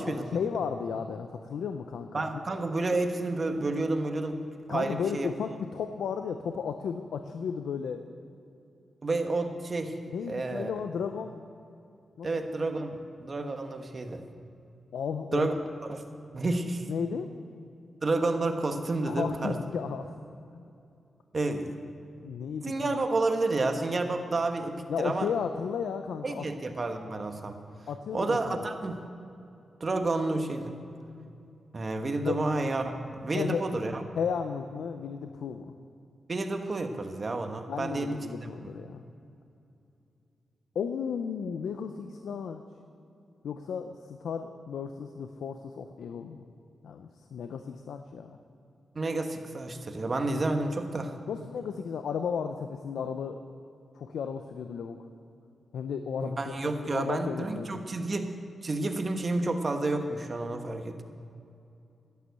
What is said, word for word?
Şey vardı ya Berat, hatırlıyor musun kanka? Ben kanka böyle hepsini böyle bölüyordum bölüyordum kanka, ayrı bir şey yapıyordum. Ufak bir top vardı ya, topu atıyorduk açılıyordu böyle. Ve o şey... Neydi ee... o dragon? Evet dragon, dragon'da bir şeydi. Abi... Dragonlar... Neydi? Dragonlar kostüm dedim. Evet. Sünger Bob olabilir ya. Sünger Bob daha bir epiktir ama. Ya hatırla ya kanka. Evet yapardım ben olsam. Atıyor o da atardım. Dragonlu bir şeydi. Ee, Winnie the Pooh ya. Winnie the Pooh'dur ya. Heyanlık mı? Winnie the Pooh mu? Winnie the Pooh yaparız ya onu. Ben, ben de yeni çıktım. Ooo Mega Six Large. Yoksa Star versus the Forces of Evil mu? Yani Mega Six Large ya. Mega Six Large'tır ya. Ben de izlemedim çok da. Nasıl Mega Six Large? Araba vardı tepesinde. Araba çok iyi araba sürüyordu lavuk. Hem de o araba... Ben yok ya. Ben demek çok çizgi çizgi film şeyim çok fazla yokmuş şu an, onu fark ettim.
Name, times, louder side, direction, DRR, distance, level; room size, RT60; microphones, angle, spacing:
voice 1, 0.0-2.3 4.7-8.0 10.1-11.5 12.2-12.3 14.9-15.5 16.9-17.3 19.0-20.1 20.5-20.6 22.2-22.9 24.9-26.4 27.9-28.6 32.2-32.5 33.3-33.7 34.1-35.7 37.7-39.0 40.7-42.6 43.4-46.4 46.8-48.4 51.3-53.4 54.0-55.0 55.7-57.8, left 6 dB, 90° left, 7 dB, 0.6 m, -34 dB
voice 2, 2.1-4.4 4.7-5.3 9.0-10.0 10.3-10.7 12.2-14.2 15.3-15.6 15.9-16.0 16.3-16.8 18.0-19.6 21.3-21.8 22.6-25.3 26.2-27.6 28.1-29.0 29.8-30.7 31.7-34.0 36.3-38.5 48.9-51.1 56.2-58.3 58.6-61.0, right 2 dB, 40° right, 6 dB, 1.3 m, -30 dB
11.5 x 9.5 x 8.1 m, 2.6 s
cardioid pair, 70°, 0 cm